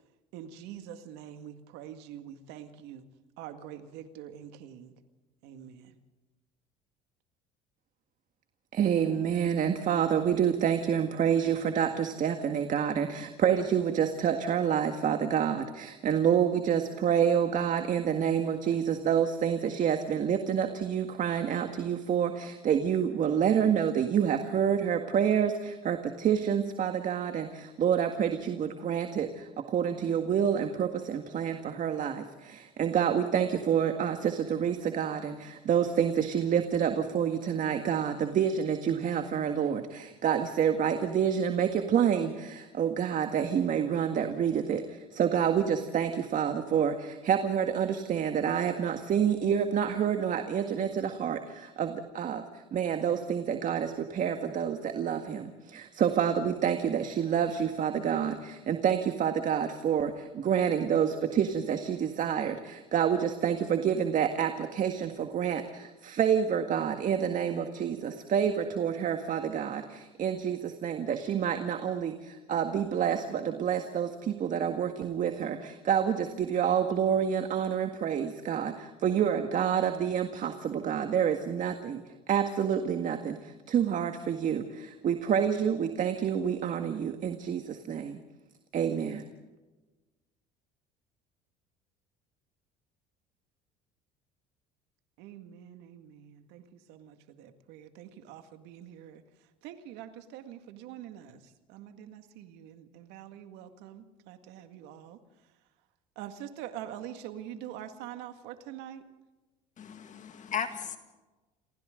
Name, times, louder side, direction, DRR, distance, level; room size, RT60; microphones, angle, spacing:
voice 1, 0.3-3.0 3.4-4.9 5.4-5.9 95.2-96.6 96.9-99.2 99.6-101.4 101.7-105.2 106.2-109.0, right 10 dB, 75° right, 8 dB, 2.0 m, -45 dB
voice 2, 8.7-82.0 82.3-88.2 88.7-89.2, right 8 dB, 45° right, 6 dB, 1.9 m, -28 dB
voice 3, 109.8-111.0, left 8 dB, 45° left, 7 dB, 1.9 m, -35 dB
29.0 x 23.5 x 3.9 m, 1.2 s
supercardioid pair, 90°, 18 cm